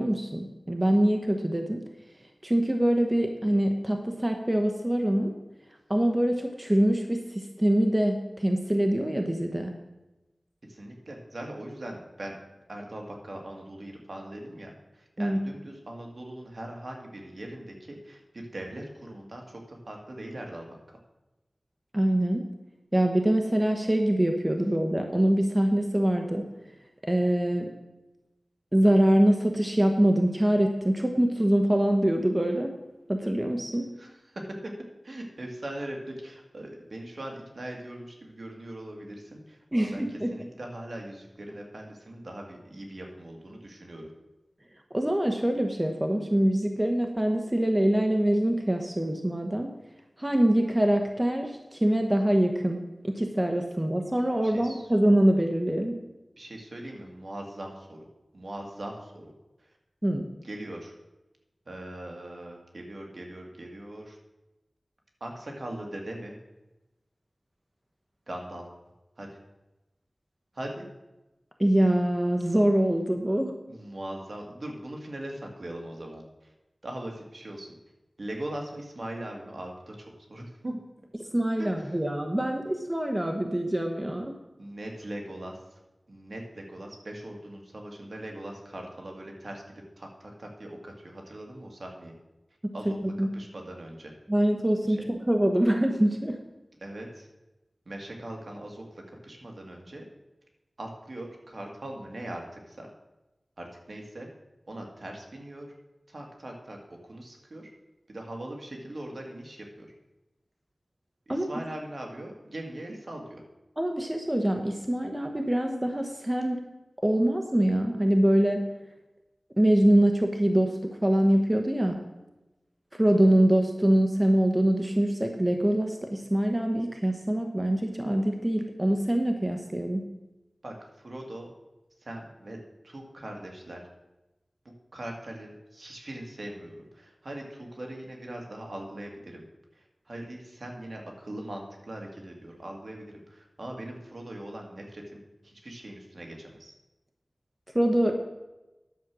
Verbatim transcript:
musun? Hani ben niye kötü dedim? Çünkü böyle bir hani tatlı sert bir havası var onun. Ama böyle çok çürümüş bir sistemi de temsil ediyor ya dizide. Kesinlikle. Zaten o yüzden ben Erdal Bakkal Anadolu irfanı dedim ya. Yani Evet. dümdüz Anadolu'nun herhangi bir yerindeki bir devlet kurumundan çok da farklı değil Erdal Bakkal. Aynen. Ya bir de mesela şey gibi yapıyordu böyle. Onun bir sahnesi vardı. Ee, zararına satış yapmadım, kâr ettim. Çok mutsuzum falan diyordu böyle. Hatırlıyor musun? Efsane replik. Ee, Beni şu an ikna ediyormuş gibi görünüyor olabilirsin. Ama ben kesinlikle hala Yüzüklerin Efendisi'nin daha bir, iyi bir yapım olduğunu düşünüyorum. O zaman şöyle bir şey yapalım. Şimdi Yüzüklerin Efendisi ile Leyla ile Mecnun kıyaslıyoruz madem. Hangi karakter kime daha yakın ikisi arasında? Sonra Bir şey oradan kazananı belirleyelim. bir şey söyleyeyim mi? Muazzam soru. Muazzam soru. Hmm. Geliyor. Ee, geliyor, geliyor, geliyor. Aksakallı dede mi? Gandalf mı? Hadi. Hadi. Ya zor oldu bu. Muazzam. Dur bunu finale saklayalım o zaman. Daha basit bir şey olsun. Legolas mı İsmail abi mi? Abi bu da çok zor. İsmail abi ya. Ben İsmail abi diyeceğim ya. Net Legolas. Net Legolas. Beş ordunun savaşında Legolas Kartal'a böyle ters gidip tak tak tak diye ok atıyor. Hatırladın mı o sahneyi? Azog'la Hatırladım. kapışmadan önce. Lanet olsun Şey, çok havalı bence. evet. Meşe Kalkan Azog'la kapışmadan önce atlıyor. Kartal mı ne artıksa artık neyse ona ters biniyor. Tak tak tak okunu sıkıyor. Bir de havalı bir şekilde oradan iniş yapıyor. Ama İsmail abi ne yapıyor? Gemiye el sallıyor. ama bir şey soracağım. İsmail abi biraz daha Sam olmaz mı ya? Hani böyle Mecnun'la çok iyi dostluk falan yapıyordu ya. Frodo'nun dostunun Sam olduğunu düşünürsek Legolas'la İsmail abiyi kıyaslamak bence hiç adil değil. Onu Sam'le kıyaslayalım. Bak Frodo, Sam ve Took kardeşler. Bu karakterlerin hiçbirini sevmiyorum. Hadi Took'ları yine biraz daha algılayabilirim. Hadi Sam yine akıllı mantıklı hareket ediyor. Algılayabilirim. Ama benim Frodo'ya olan nefretim hiçbir şeyin üstüne geçemez. Frodo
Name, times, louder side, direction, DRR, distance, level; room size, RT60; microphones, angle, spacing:
voice 1, 0.0-1.8 2.4-5.3 5.9-9.7 15.2-15.4 21.9-22.4 22.9-26.4 27.1-27.7 28.7-32.7 33.1-33.9 39.7-40.3 44.9-49.7 50.2-56.0 60.0-60.3 71.6-73.5 81.3-84.3 92.9-93.3 94.3-96.3 111.3-111.5 113.8-116.6 117.0-118.6 119.6-122.0 122.9-130.0 147.7-148.1, right 1 dB, 20° right, 4 dB, 1.1 m, -24 dB
voice 2, 10.7-12.3 12.7-20.7 34.0-34.7 35.0-44.1 54.4-54.9 56.4-58.0 58.3-59.2 59.6-59.7 60.4-60.9 61.7-64.2 65.2-66.4 68.3-68.7 69.2-69.3 70.5-70.9 73.7-76.5 76.8-77.7 78.2-80.7 81.6-82.0 84.6-85.6 86.1-92.1 92.7-94.1 94.9-95.1 96.8-97.3 97.9-100.1 100.8-102.9 103.6-104.3 104.7-105.7 106.1-107.7 108.1-109.9 111.3-113.4 130.6-131.5 132.0-132.6 132.8-133.8 134.9-139.5 139.8-146.7, right 1 dB, 65° right, 1 dB, 2.2 m, -40 dB
10.5 x 7.6 x 6.2 m, 1.0 s
wide cardioid pair, 70°, 0 cm